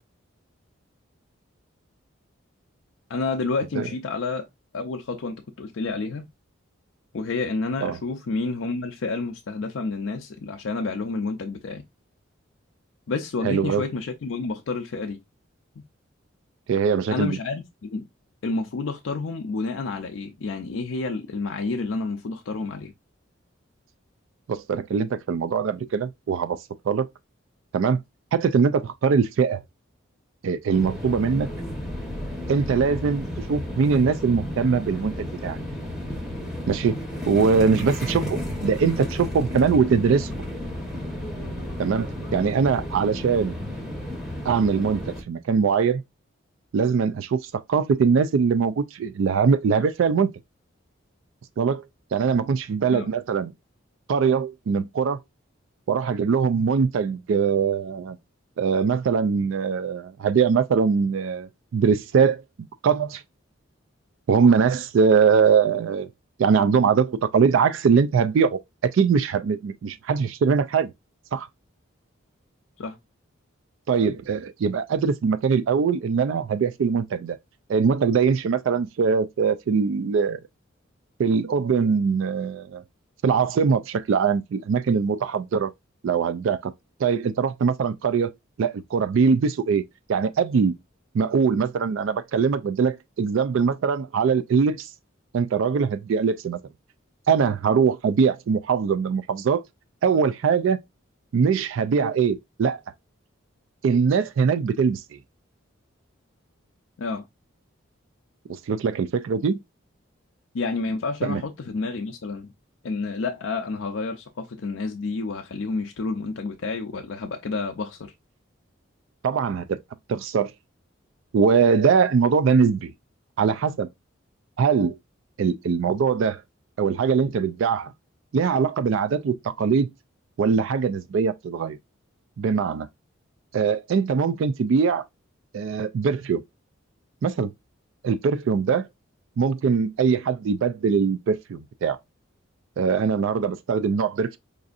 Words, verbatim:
انا دلوقتي ازاي؟ مشيت على اول خطوه انت كنت قلت لي عليها، وهي ان انا اه. اشوف مين هم الفئه المستهدفه من الناس اللي عشان ابيع لهم المنتج بتاعي. بس حلو واجهتني قوي. شويه مشاكل وانا بختار الفئه دي. ايه هي المشاكل انا مش دي؟ عارف المفروض اختارهم بناء على ايه، يعني ايه هي المعايير اللي انا المفروض اختارهم عليها. بص، انا كلمتك في الموضوع ده قبل كده وهبسطها لك. تمام. حته ان انت تختار الفئه آه، المطلوبه منك. انت لازم تشوف مين الناس المهتمه بالمنتج بتاعك. ماشي. ومش بس تشوفهم، ده انت تشوفهم كمان وتدرسهم. تمام. يعني انا علشان اعمل منتج في مكان معين، لازم أن اشوف ثقافه الناس اللي موجود في اللي هعمل- اللي هبيع فيها المنتج. وصل لك؟ يعني انا ما اكونش في بلد اه. مثلا، قريه من القرى، واروح اجيب لهم منتج آه، آه، مثلا آه، هبيع مثلا آه، دريسات قط، وهم ناس آه، يعني عندهم عادات وتقاليد عكس اللي انت هتبيعه. اكيد مش ه- مش محدش هيشتري منك حاجه، صح؟ صح. طيب آه، يبقى ادرس المكان الاول اللي انا هبيع فيه المنتج ده. المنتج ده يمشي مثلا في في في ال- في الاوبن آه، في العاصمه بشكل عام، في الاماكن المتحضره لو هتبيع قط. طيب انت رحت مثلا قريه، لا القرى بيلبسوا ايه؟ يعني قبل ما اقول مثلا، انا بكلمك بديلك اكزامبل مثلا على اللبس. انت راجل هتبيع لبس مثلا، انا هروح ابيع في محافظه من المحافظات. اول حاجه، مش هبيع ايه، لا، الناس هناك بتلبس ايه. اه. وصلت لك الفكره دي؟ يعني ما ينفعش انا تمام. احط في دماغي مثلا ان لا انا هغير ثقافه الناس دي وهخليهم يشتروا المنتج بتاعي، ولا هبقى كده بخسر؟ طبعا هتبقى بتخسر، وده الموضوع ده نسبي، على حسب هل ال- الموضوع ده او الحاجه اللي انت بتبيعها ليها علاقه بالعادات والتقاليد، ولا حاجه نسبيه بتتغير. بمعنى آه انت ممكن تبيع آه برفيوم مثلا. البرفيوم ده ممكن اي حد يبدل البرفيوم بتاعه. آه انا النهارده بستخدم نوع برفيوم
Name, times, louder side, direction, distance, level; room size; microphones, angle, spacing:
voice 1, 3.1-4.5 4.7-6.3 7.1-11.8 13.1-15.2 17.1-18.1 18.4-22.9 52.9-53.1 72.8-73.0 107.0-107.2 110.5-112.5 112.8-118.1, left 3 dB, 70° left, 0.4 m, -29 dB
voice 2, 13.4-13.8 16.7-17.4 24.5-26.6 26.9-27.1 27.7-28.0 28.3-29.6 30.4-31.5 32.5-35.6 36.7-37.0 37.3-40.3 41.8-43.6 44.4-46.0 46.7-50.3 51.6-51.8 52.1-53.5 54.1-55.2 55.9-58.2 58.6-62.4 62.8-63.2 64.3-66.1 66.4-70.9 71.3-71.5 73.9-77.4 77.7-80.4 81.2-82.8 83.2-85.7 86.0-86.7 87.0-88.3 88.6-89.8 90.1-90.7 91.1-94.9 95.3-96.6 97.3-99.6 100.0-100.8 101.3-102.8 103.8-105.2 108.5-109.6 111.2-111.4 119.2-119.8 120.1-120.5 121.3-122.9 123.4-123.9 124.6-125.0 125.4-126.4 126.8-127.9 128.3-129.9 130.4-131.8 132.4-132.9 133.5-135.0 135.5-136.4 137.2-137.5 138.0-138.9 139.4-142.0 142.8-144.4, right 6 dB, 70° right, 0.3 m, -22 dB
sound 1, 30.7-45.2, left 1 dB, 5° right, 1.0 m, -33 dB
4.9 x 2.6 x 2.4 m
head